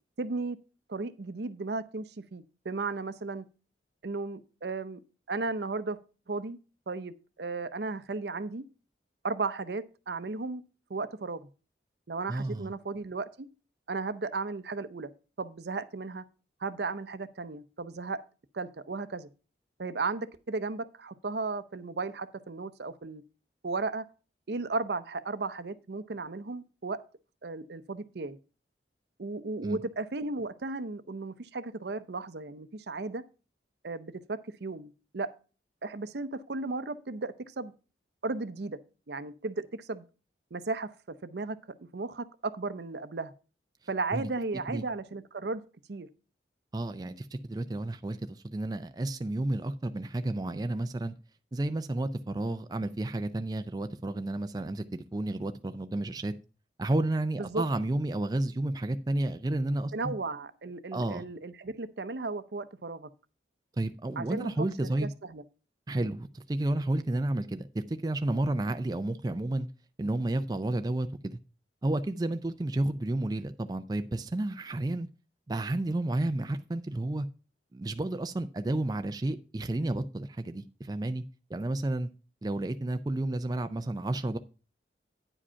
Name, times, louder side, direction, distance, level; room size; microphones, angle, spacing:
voice 1, 0.2-0.6 0.9-3.4 4.0-5.0 5.3-6.0 6.3-6.6 6.9-8.6 9.2-10.6 10.9-11.5 12.1-13.3 13.9-15.1 15.4-16.2 16.6-18.2 18.5-19.3 19.8-23.2 23.6-24.1 24.5-27.0 27.4-28.4 29.2-33.2 33.8-35.3 35.8-37.7 38.2-38.8 39.1-40.0 40.5-40.9 41.2-43.3 43.9-45.6 45.9-46.1 57.4-57.6 59.9-63.1 64.2-65.4, right 3 dB, 65° right, 0.6 m, -35 dB
voice 2, 12.3-12.7 29.6-29.8 44.1-44.3 44.7-44.8 46.7-51.1 51.5-56.3 56.8-60.1 60.9-61.2 63.8-65.1 65.9-69.7 70.0-71.4 71.8-75.1 75.5-77.3 77.7-81.2 81.5-82.1 82.4-84.4, right 1 dB, 20° right, 0.4 m, -31 dB
9.8 x 5.0 x 5.6 m
head